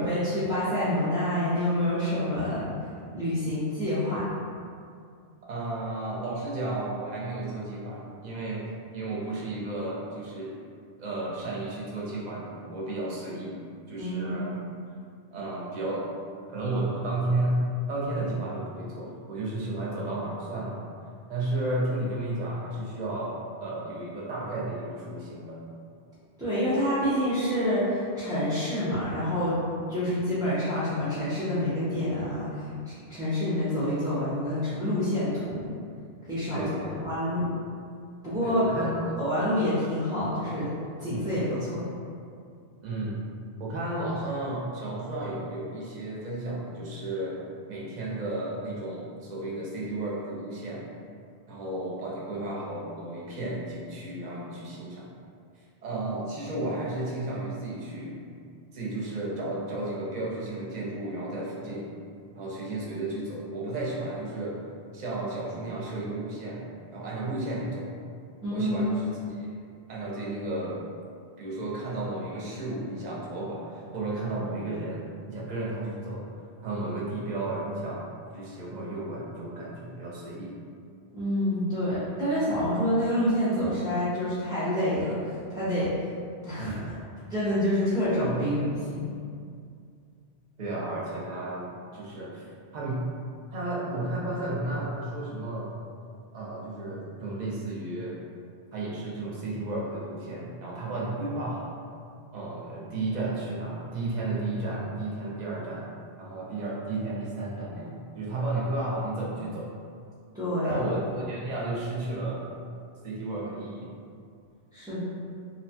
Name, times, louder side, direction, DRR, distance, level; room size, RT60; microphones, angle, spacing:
voice 1, 0.0-2.7 3.1-4.2 14.0-14.3 26.4-29.6 29.9-35.7 36.3-36.7 37.0-37.5 38.2-38.6 39.2-40.7 41.0-41.8 68.4-68.9 81.1-85.9 86.4-86.7 87.3-89.0 110.3-110.7 114.7-115.0, left 1 dB, 5° right, -13 dB, 0.4 m, -27 dB
voice 2, 5.5-8.6 8.9-10.6 11.0-13.6 13.9-14.6 15.3-16.1 16.5-20.8 21.3-25.6 36.5-37.0 38.4-39.1 42.8-43.3 43.6-47.4 47.7-50.9 51.5-55.1 55.8-58.4 58.7-61.9 62.3-64.6 64.9-67.9 68.5-69.6 69.9-70.8 71.4-76.2 76.6-78.0 78.3-80.6 86.5-86.8 90.6-91.7 91.9-93.1 93.5-95.7 96.3-98.2 98.7-101.7 102.3-105.9 106.2-109.7 110.6-112.5 113.0-113.9, right 2 dB, 50° right, -5 dB, 0.6 m, -33 dB
2.7 x 2.2 x 2.7 m, 2.3 s
omnidirectional pair, 1.1 m